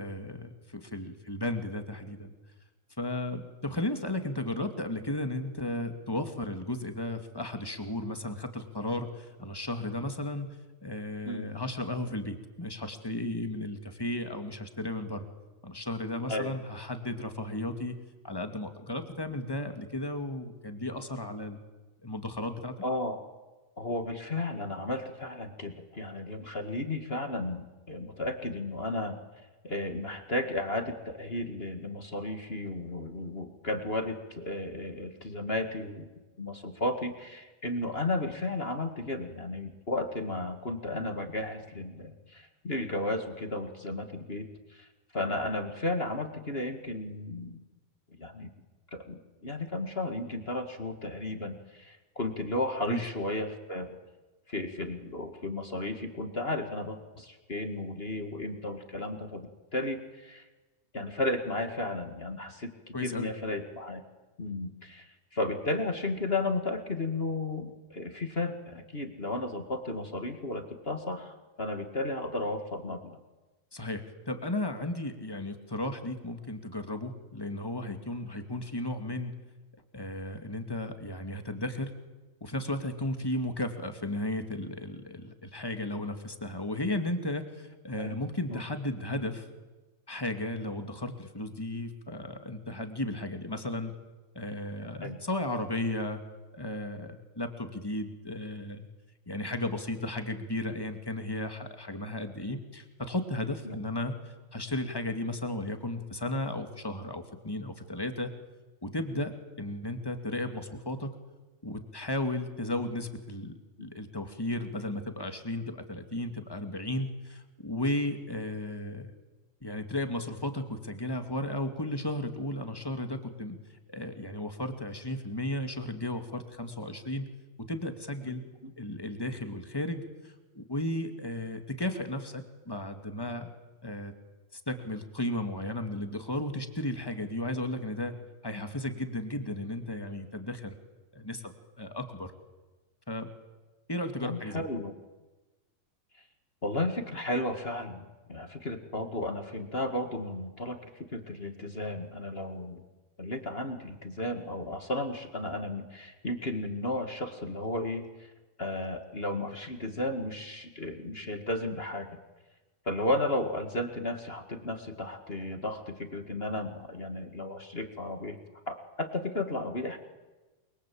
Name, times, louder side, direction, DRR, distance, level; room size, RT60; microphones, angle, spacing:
voice 1, 0.0-2.3 3.0-15.2 15.6-18.0 18.2-21.6 22.0-22.7 52.9-53.0 62.9-63.3 73.7-79.3 79.9-81.9 82.4-89.5 90.1-93.9 94.3-96.2 96.5-98.9 99.2-108.3 108.8-111.1 111.6-119.1 119.6-123.6 123.9-127.3 127.7-128.4 128.8-133.5 133.8-134.1 134.5-138.1 138.4-140.7 141.1-142.3 143.1-143.3 143.9-144.6, left 1 dB, 10° left, 6 dB, 1.2 m, -34 dB
voice 2, 22.8-23.2 23.8-29.2 29.6-36.1 36.4-47.6 48.2-48.5 48.9-53.9 54.5-60.5 60.9-64.0 64.4-73.2 88.0-88.2 88.5-88.6 95.0-95.2 103.6-103.8 113.8-113.9 128.6-128.7 144.2-144.9 146.1-146.2 146.6-152.8 153.2-158.3 158.6-162.2 162.8-168.4 168.7-170.0, left 2 dB, 30° left, 6 dB, 1.1 m, -34 dB
29.5 x 23.5 x 8.6 m, 1.2 s
omnidirectional pair, 4.4 m